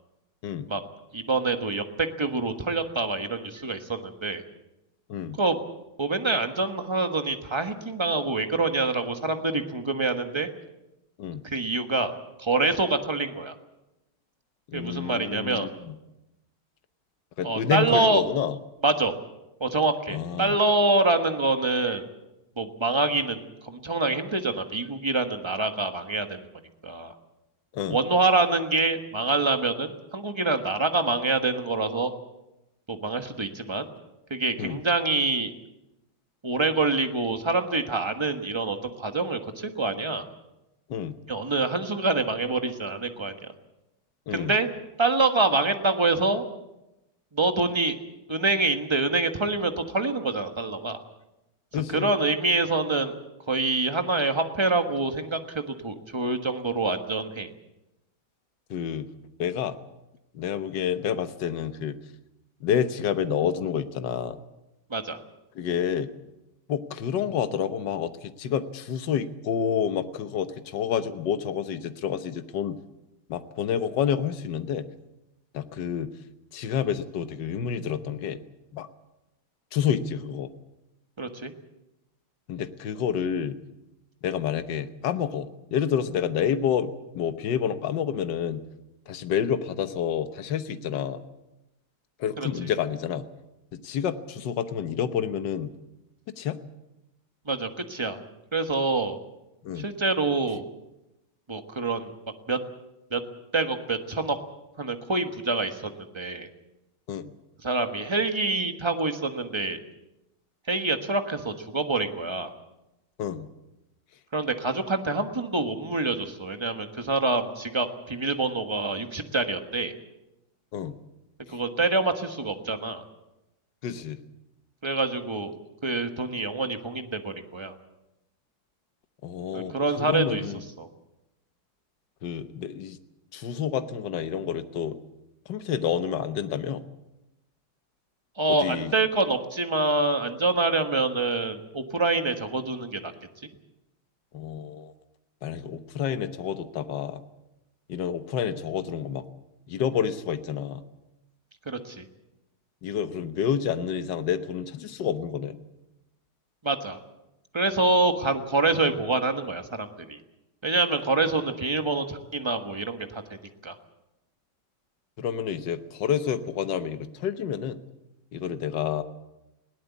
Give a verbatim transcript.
음, 막 이번에도 역대급으로 털렸다 막 이런 뉴스가 있었는데 음, 그거 뭐 맨날 안전하더니 다 해킹당하고 왜 그러냐라고 사람들이 궁금해하는데 음, 그 이유가 거래소가 털린 거야. 그게 무슨 말이냐면 음. 약간 어 은행 털린 달러 거구나. 맞아. 어 정확해. 아, 달러라는 거는 뭐 망하기는 엄청나게 힘들잖아. 미국이라는 나라가 망해야 되는 거니까. 응, 원화라는 게 망하려면은 한국이라는 나라가 망해야 되는 거라서 뭐 망할 수도 있지만 그게 응, 굉장히 오래 걸리고 사람들이 다 아는 이런 어떤 과정을 거칠 거 아니야. 응, 그냥 어느 한순간에 망해버리진 않을 거 아니야. 응, 근데 달러가 망했다고 해서 너 돈이 은행에 있는데 은행에 털리면 또 털리는 거잖아, 달러가. 그래서 그치. 그런 의미에서는 거의 하나의 화폐라고 생각해도 도- 좋을 정도로 안전해. 그 내가 내가 보기에 내가 봤을 때는 그 내 지갑에 넣어두는 거 있잖아. 맞아. 그게 뭐 그런 거 하더라고. 막 어떻게 지갑 주소 있고 막 그거 어떻게 적어가지고 뭐 적어서 이제 들어가서 이제 돈 막 보내고 꺼내고 할 수 있는데 나 그 지갑에서 또 되게 의문이 들었던 게 막 주소 있지 그거. 그렇지. 근데 그거를 내가 만약에 까먹어. 예를 들어서 내가 네이버 뭐 비밀번호 까먹으면은 다시 메일로 받아서 다시 할 수 있잖아. 별로 큰 그렇지. 문제가 아니잖아. 근데 지갑 주소 같은 건 잃어버리면은 끝이야? 맞아. 끝이야. 그래서 응. 실제로 뭐 그런 막 몇, 몇백억, 몇천억 하는 코인 부자가 있었는데 응. 그 사람이 헬기 타고 있었는데 헬기가 추락해서 죽어버린 거야. 응. 그런데 가족한테 한 푼도 못 물려줬어. 왜냐하면 그 사람 지갑 비밀번호가 육십 짜리였대. 응. 그걸 때려 맞힐 수가 없잖아. 그지. 그래가지고 그 돈이 영원히 봉인돼 버린 거야. 어, 그런 사례도 그러면은 있었어. 그 내, 이 주소 같은 거나 이런 거를 또 컴퓨터에 넣어놓으면 안 된다며? 어, 안 어디 될 건 없지만 안전하려면은 오프라인에 적어두는 게 낫겠지? 어, 만약에 오프라인에 적어뒀다가 이런 오프라인에 적어두는 거 막 잃어버릴 수가 있잖아. 그렇지. 이걸 그럼 외우지 않는 이상 내 돈은 찾을 수가 없는 거네. 맞아. 그래서 관- 거래소에 보관하는 거야, 사람들이. 왜냐하면 거래소는 비밀번호 찾기나 뭐 이런 게 다 되니까. 그러면은 이제 거래소에 보관하면 이거 털리면은 이거를 내가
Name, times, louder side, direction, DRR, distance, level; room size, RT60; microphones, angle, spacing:
voice 1, 1.1-4.4 5.4-5.6 6.0-10.5 11.4-13.5 14.7-15.7 17.4-18.2 18.8-19.1 19.6-22.0 22.6-26.5 26.8-27.1 27.9-32.1 32.9-33.9 34.3-35.5 36.4-40.2 41.3-43.3 44.3-44.7 45.0-46.5 47.3-48.0 48.3-51.0 51.9-53.1 53.5-57.5 64.9-65.2 81.2-81.5 92.4-92.7 97.5-98.2 98.5-99.2 99.8-100.7 101.5-102.1 102.5-102.6 103.1-103.2 103.5-104.4 104.8-106.5 107.6-109.8 110.7-112.5 114.3-119.9 121.5-123.0 124.8-125.5 125.8-127.8 129.5-130.4 130.8-130.9 138.4-143.1 151.7-152.0 156.6-157.0 157.5-160.2 160.6-163.2 163.6-163.8, right 3 dB, 15° right, 7 dB, 1.1 m, -26 dB
voice 2, 14.7-15.9 17.4-18.6 20.1-20.6 27.7-28.0 34.6-34.8 40.9-41.1 44.3-44.5 51.7-52.1 58.7-59.1 59.4-59.7 60.3-62.0 62.6-64.4 65.5-66.1 66.7-72.8 73.3-74.9 75.5-76.1 76.5-78.4 78.7-78.9 79.7-80.5 82.5-83.6 84.2-88.6 89.1-91.2 92.2-93.2 93.7-95.7 96.4-96.6 99.6-99.9 107.1-107.3 113.2-113.5 120.7-121.0 121.5-121.6 123.8-124.2 129.2-130.6 132.2-133.0 133.3-135.0 135.5-136.8 138.5-138.9 144.3-144.9 145.4-147.2 147.9-149.2 149.7-150.8 152.8-155.6 165.2-167.8 168.3-169.0, left 8 dB, 60° left, 11 dB, 1.6 m, -29 dB
20.5 x 17.5 x 8.4 m, 0.94 s
omnidirectional pair, 2.3 m